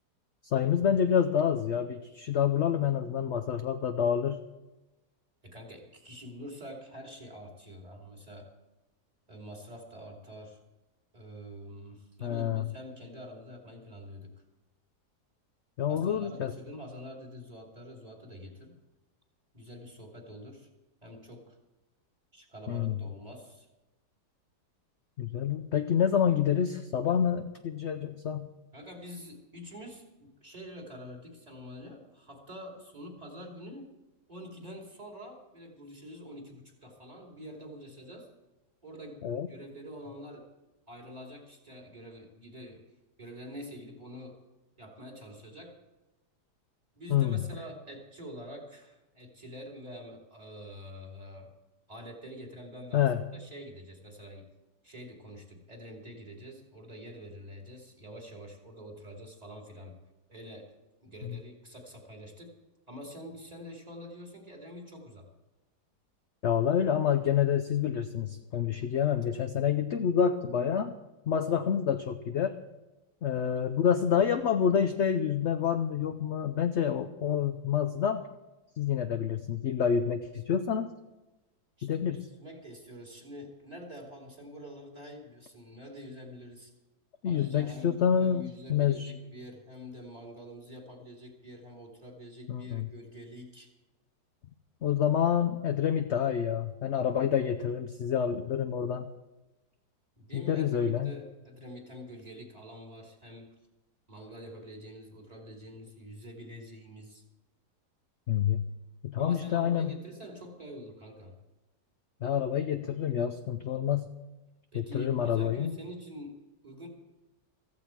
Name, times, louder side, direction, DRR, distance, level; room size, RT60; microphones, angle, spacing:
voice 1, 0.5-4.4 12.2-12.7 15.8-16.5 22.7-23.0 25.2-28.5 39.2-39.5 47.1-47.4 52.9-53.2 61.2-61.3 66.4-70.9 71.3-72.6 73.2-78.2 78.8-80.9 81.8-82.2 87.2-88.4 88.7-89.1 92.5-92.9 94.8-99.1 100.3-101.1 108.3-108.7 109.0-109.9 112.2-114.1 114.7-115.7, left 8 dB, 60° left, 7 dB, 0.8 m, -28 dB
voice 2, 5.4-8.5 9.3-10.6 11.1-14.3 15.9-18.7 19.5-20.7 21.0-21.6 22.3-23.7 28.7-33.9 34.3-38.3 38.8-40.5 40.9-42.8 43.2-44.4 44.8-45.8 46.9-51.5 51.9-54.5 54.8-59.9 60.3-60.7 61.0-62.5 62.9-65.3 81.8-86.7 87.2-93.7 100.2-103.5 104.1-107.2 109.2-111.3 114.7-116.9, equal, 20° right, 0 dB, 2.9 m, -46 dB
15.0 x 15.0 x 4.5 m, 1.0 s
omnidirectional pair, 1.8 m